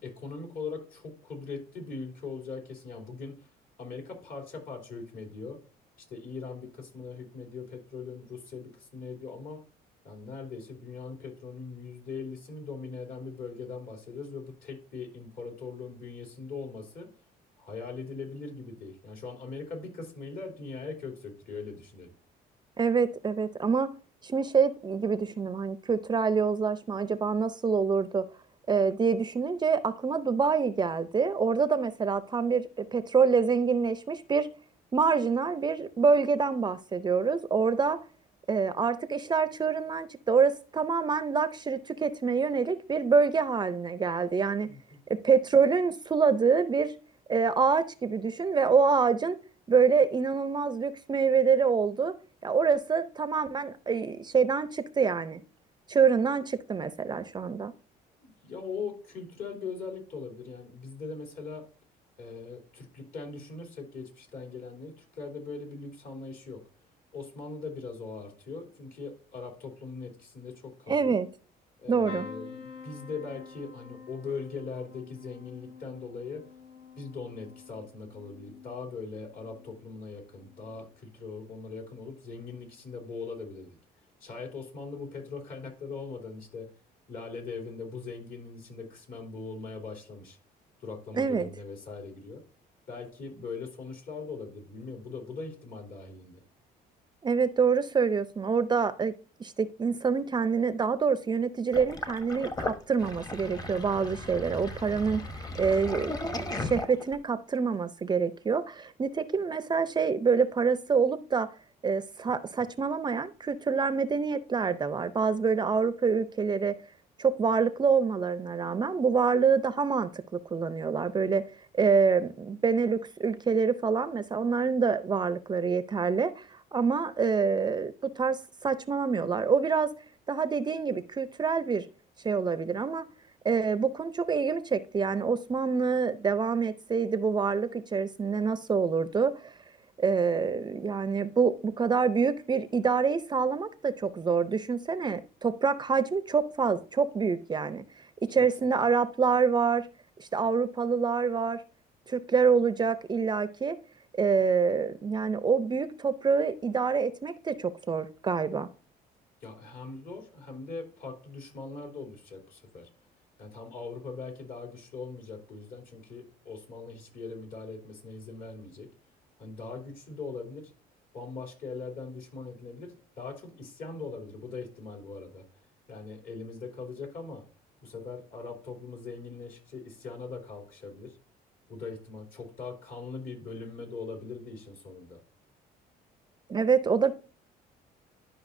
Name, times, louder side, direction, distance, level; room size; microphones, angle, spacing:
voice 1, 0.0-3.3 3.8-5.6 6.1-9.6 10.0-17.1 17.6-22.1 44.3-45.0 58.2-61.6 62.2-66.6 67.1-71.2 71.8-76.4 77.0-83.8 84.2-86.7 87.1-90.4 90.8-92.4 92.9-96.4 148.4-148.5 159.4-162.9 163.4-168.9 169.4-170.6 171.1-175.4 175.9-177.4 177.8-181.2 181.7-185.2, left 4 dB, 55° left, 3.1 m, -41 dB
voice 2, 22.8-23.9 24.2-28.2 28.7-34.5 34.9-38.0 38.5-44.7 45.1-46.9 47.3-49.4 49.7-52.1 52.4-55.4 55.9-57.7 70.9-71.3 71.9-72.3 91.1-91.5 97.2-99.1 99.4-105.3 105.6-106.2 106.6-111.5 111.8-116.7 117.2-120.2 120.5-121.4 121.7-129.9 130.3-131.9 132.2-133.1 133.4-139.5 140.0-147.8 148.2-149.9 150.2-151.6 152.1-153.8 154.2-158.7 186.5-187.1, right 5 dB, 25° right, 0.5 m, -26 dB
sound 1, 72.1-79.9 80.3-80.9 82.1-82.3 82.6-82.7, left 5 dB, 75° left, 1.5 m, -48 dB
Sink (filling or washing), 101.7-107.3, left 2 dB, 20° left, 1.0 m, -36 dB
11.5 x 5.5 x 2.6 m
cardioid pair, 110°, 17 cm